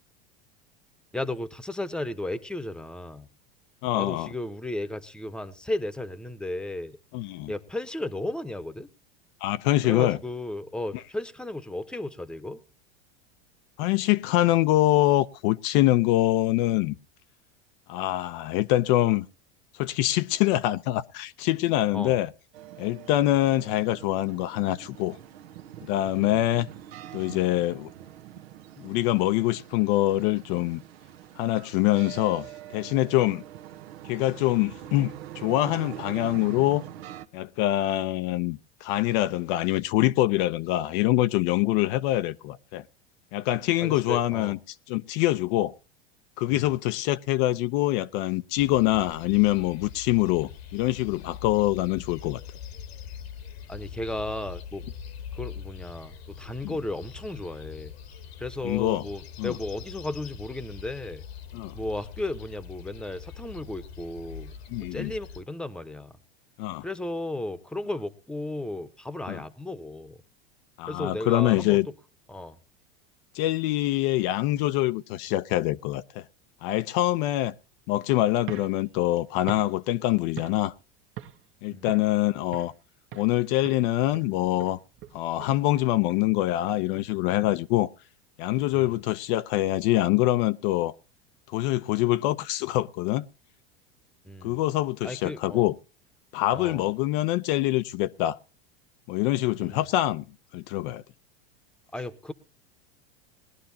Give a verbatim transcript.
야, 너 그 다섯 살짜리 너 애 키우잖아. 나도 어, 지금 우리 애가 지금 한 세 네 살 됐는데 음. 얘가 편식을 너무 많이 하거든. 아, 편식을. 그래가지고 어 편식하는 거 좀 어떻게 고쳐야 돼 이거? 편식하는 거 고치는 거는, 아, 일단 좀, 솔직히 쉽지는 않아. 쉽지는 어. 않은데, 일단은 자기가 좋아하는 거 하나 주고, 그 다음에 또 이제 우리가 먹이고 싶은 거를 좀 하나 주면서, 대신에 좀 걔가 좀 음, 좋아하는 방향으로 약간 간이라든가 아니면 조리법이라든가 이런 걸 좀 연구를 해봐야 될 것 같아. 약간 튀긴 아니 거 근데 좋아하면 어. 티- 좀 튀겨주고, 거기서부터 시작해가지고 약간 찌거나 아니면 뭐 무침으로 이런 식으로 바꿔가면 좋을 것 같아. 아니 걔가 뭐 그걸 뭐냐 또 단 음. 거를 엄청 좋아해. 그래서 이거, 뭐 내가 어, 뭐 어디서 가져온지 모르겠는데 어, 뭐 학교에 뭐냐 뭐 맨날 사탕 물고 있고 뭐 음, 젤리 먹고 이런단 말이야. 어, 그래서 그런 걸 먹고 밥을 아예 어. 안 먹어. 그래서 아, 그러면 내가 한번 이제 또 어. 젤리의 양 조절부터 시작해야 될 것 같아. 아예 처음에 먹지 말라 그러면 또 반항하고 땡깡 부리잖아. 일단은 어 오늘 젤리는 뭐 어, 한 봉지만 먹는 거야 이런 식으로 해가지고 양 음. 조절부터 시작해야지. 안 그러면 또 도저히 고집을 꺾을 수가 없거든. 음. 그거서부터 아니 그 어. 시작하고 밥을 어. 먹으면은 젤리를 주겠다. 뭐 이런 식으로 좀 음. 협상을 들어가야 돼. 아니 그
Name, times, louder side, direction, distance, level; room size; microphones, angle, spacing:
voice 1, 1.1-3.3 3.9-7.0 7.5-8.9 9.8-12.6 21.9-22.1 26.2-26.4 43.8-44.5 46.5-46.7 53.7-54.8 55.3-57.9 58.4-61.2 61.7-64.5 64.9-66.2 66.8-70.2 70.9-71.8 72.3-72.6 81.7-81.9 88.7-88.9 94.2-94.6 95.0-95.7 96.5-96.8 99.6-99.8 101.9-102.3, left 1 dB, 5° left, 1.0 m, -34 dB
voice 2, 3.8-4.3 7.1-7.5 9.4-10.2 13.8-16.9 17.9-19.3 19.7-22.3 22.8-25.2 25.8-26.7 27.1-27.9 28.8-30.8 31.4-33.4 34.0-36.8 37.3-42.8 43.3-44.6 44.9-45.7 46.4-52.4 56.6-56.8 58.6-59.0 59.4-59.6 61.5-61.7 64.7-65.1 66.6-66.9 69.3-69.4 70.8-71.9 73.3-76.2 76.6-77.5 77.9-80.7 81.6-82.7 83.1-84.8 85.1-87.9 88.4-90.9 91.5-93.3 94.4-95.8 96.3-98.4 99.1-100.2 100.5-101.0, left 15 dB, 60° left, 0.6 m, -25 dB
sound 1, 22.5-37.3, right 12 dB, 80° right, 1.1 m, -44 dB
sound 2, 48.6-65.4, left 7 dB, 85° left, 1.7 m, -43 dB
sound 3, 78.4-80.8 81.2-81.5 81.9-82.8 83.1-83.4 83.7-86.8, right 13 dB, 40° right, 1.2 m, -43 dB
20.5 x 11.5 x 2.8 m
supercardioid pair, 110°, 31 cm